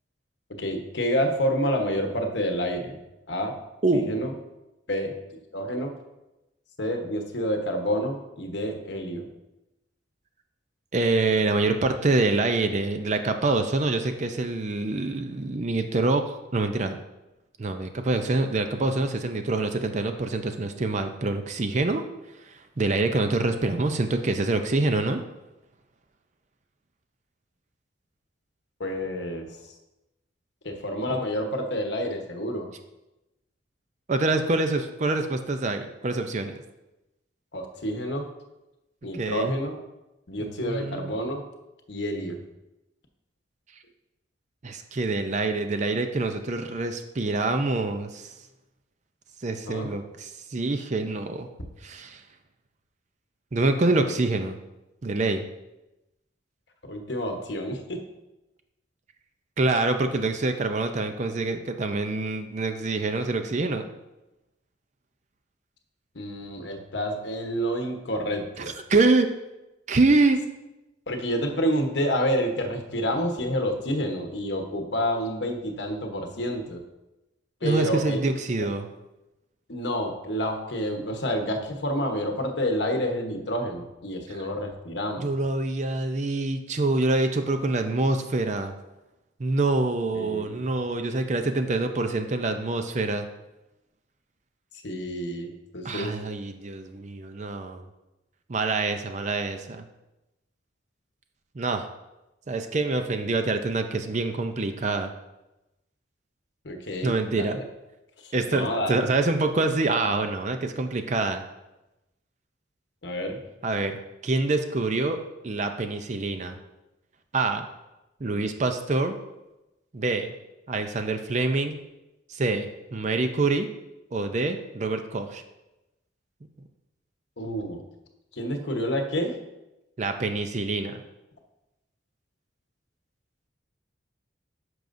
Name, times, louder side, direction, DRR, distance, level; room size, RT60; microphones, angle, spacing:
voice 1, 0.6-3.0 3.3-3.5 3.9-4.3 4.9-5.1 5.5-5.9 6.8-9.3 28.8-29.6 30.6-32.7 37.5-38.3 39.0-39.8 40.3-41.5 41.9-42.4 49.7-49.9 56.8-58.0 66.1-68.7 71.1-76.8 77.6-78.2 78.6-78.7 79.7-85.3 90.1-90.5 94.8-96.2 106.6-107.6 108.2-109.0 113.0-113.4 127.4-127.8 128.3-129.4, equal, 65° left, 4 dB, 1.0 m, -29 dB
voice 2, 10.9-16.2 16.5-17.0 17.6-22.0 22.5-25.2 34.1-36.5 39.1-39.5 40.4-41.1 44.6-48.3 49.4-51.5 51.8-52.2 53.5-54.6 55.0-55.4 59.6-63.9 68.6-69.3 69.9-70.4 77.6-78.9 84.3-84.4 85.2-88.7 89.4-93.3 95.8-97.8 98.5-99.8 101.6-101.9 102.5-105.1 107.0-107.6 108.3-111.4 113.6-116.6 117.3-117.7 118.2-119.2 119.9-120.3 120.7-121.8 122.3-123.7 124.1-125.4 130.0-131.0, right 2 dB, 40° right, 7 dB, 0.5 m, -26 dB
10.5 x 6.2 x 2.6 m, 0.97 s
head